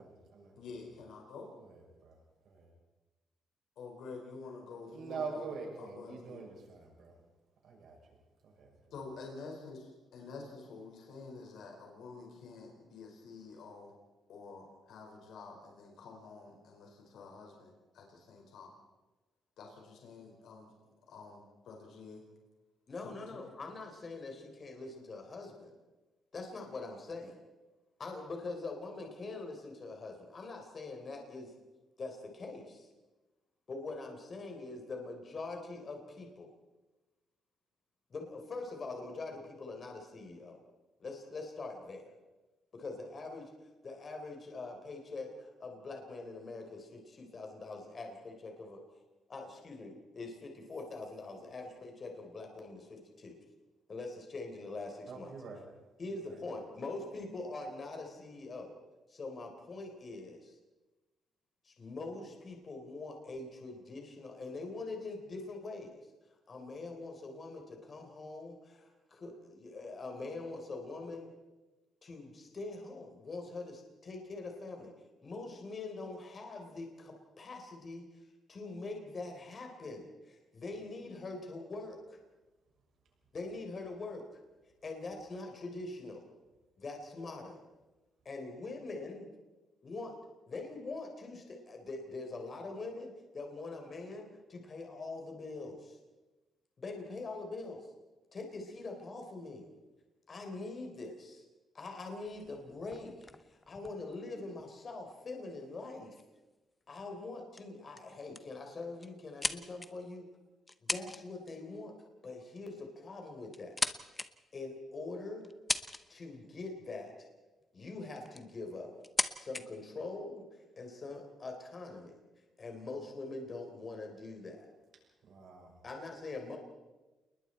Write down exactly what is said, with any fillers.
Yeah, can I go? Go ahead, bro. Go ahead. Oh, Greg, you want to go? No, go ahead, King. Oh, He's doing this fine, bro. I got you. Go ahead. So, in essence, in essence, what we're saying is that a woman can't be a C E O or have a job and then come home and listen to her husband at the same time. That's what you're saying, um, um, Brother G? No, no, no. I'm not saying that she can't listen to her husband. That's not what I'm saying. I, because a woman can listen to her husband. I'm not saying that is that's the case. But what I'm saying is the majority of people, the, first of all, the majority of people are not a C E O. Let's let's start there. Because the average the average uh, paycheck of a black man in America is fifty-two thousand dollars. The average paycheck of a, uh, excuse me, is fifty-four thousand dollars. The average paycheck of a black woman is fifty-two. Unless it's changed in the last six oh, months. Right. Here's the point. Most people are not a C E O. So my point is, most people want a traditional, and they want it in different ways. A man wants a woman to come home. A man wants a woman to stay at home, wants her to take care of the family. Most men don't have the capacity to make that happen. They need her to work. They need her to work. And that's not traditional. That's modern. And women want, they want to stay. There's a lot of women that want a man to pay all the bills. Baby, pay all the bills. Take this heat up off of me. I need this. I, I need the break. I want to live in my soft, feminine life. I want to, I, hey, can I serve you? Can I do something for you? That's what they want. But here's the problem with that. In order to get that, you have to give up some control and some autonomy. And most women don't want to do that. Wow. I'm not saying most.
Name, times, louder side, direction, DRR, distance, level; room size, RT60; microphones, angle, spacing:
voice 1, 0.0-0.5 1.6-2.1 2.4-2.7 4.9-7.2 7.6-8.0 8.4-8.7 55.1-55.6 56.1-56.4 125.2-125.8, right 4 dB, 65° right, 0 dB, 6.6 m, -45 dB
voice 2, 0.6-1.5 3.8-6.5 8.9-9.8 10.1-13.9 14.3-18.7 19.6-20.7 21.1-22.2 23.0-23.4, left 4 dB, 80° left, 0 dB, 5.0 m, -49 dB
voice 3, 22.9-25.8 26.3-27.4 28.0-31.5 32.0-32.9 33.7-36.5 38.1-40.6 41.0-42.2 42.7-43.5 43.8-48.8 49.3-53.4 53.9-55.3 56.0-58.8 59.1-60.5 61.6-66.0 66.5-71.3 72.0-74.9 75.2-78.1 78.5-82.2 83.3-84.2 84.8-86.2 86.8-87.6 88.3-89.3 89.8-90.1 90.5-96.0 96.8-97.9 98.3-99.7 100.3-101.4 101.7-106.2 106.9-110.3 110.8-111.9 112.2-113.7 114.5-115.5 116.1-117.3 117.7-118.9 119.3-120.4 120.8-122.1 122.6-124.7 125.8-126.6, left 3 dB, 35° left, 3 dB, 3.8 m, -43 dB
sound 1, 102.3-104.8 105.7-105.8 106.1-106.4 107.0-107.3 107.6-107.7 108.0-108.5 109.0-110.1 110.7-111.2 111.5-111.7 112.8-112.9 113.4-114.3 114.8-114.9 115.4-116.3 117.6-117.7 118.2-118.5 119.0-119.6, left 2 dB, 15° left, 1.0 m, -37 dB
29.0 x 21.0 x 4.4 m, 1.1 s
cardioid pair, 125°, 0 cm